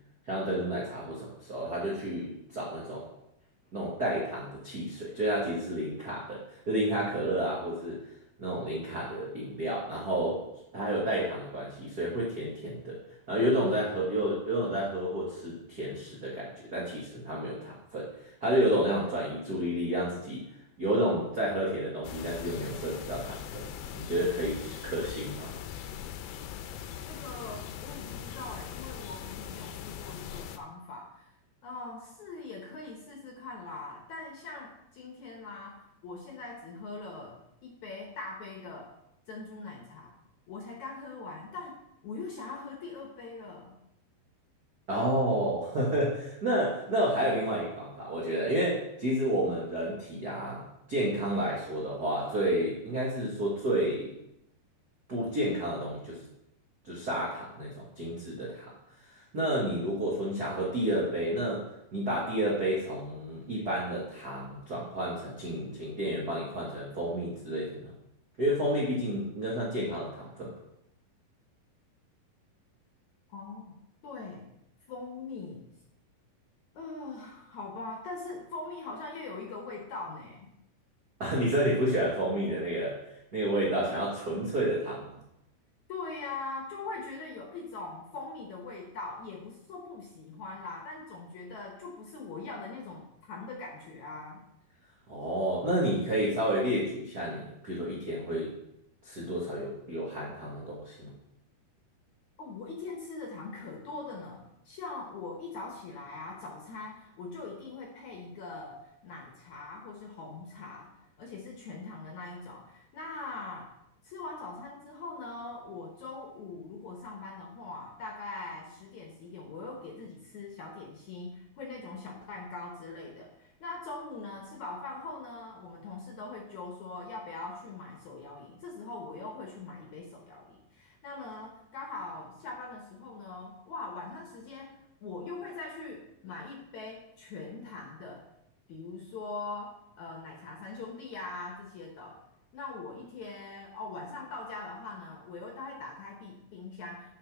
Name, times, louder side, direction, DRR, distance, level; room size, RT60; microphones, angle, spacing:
voice 1, 0.3-3.1 3.7-8.0 8.4-10.4 10.7-13.0 13.3-18.1 18.4-20.4 20.8-23.7 23.9-25.5 44.9-54.1 55.1-56.2 56.8-58.7 59.1-61.6 61.9-67.9 68.4-70.5 81.2-83.0 83.3-85.2 95.1-98.5 99.0-101.1, right 1 dB, 75° right, -5 dB, 0.8 m, -30 dB
sound 1, 22.0-30.6, left 9 dB, 85° left, 2.5 m, -41 dB
voice 2, 27.1-31.3 31.6-38.9 39.3-40.1 40.5-43.7 73.3-73.8 74.0-74.5 74.9-75.7 76.7-80.5 85.9-94.4 102.4-110.9 111.2-113.7 114.0-138.2 138.7-142.2 142.5-147.1, left 3 dB, 65° left, 1 dB, 1.9 m, -42 dB
8.2 x 5.7 x 5.9 m, 0.82 s
omnidirectional pair, 4.7 m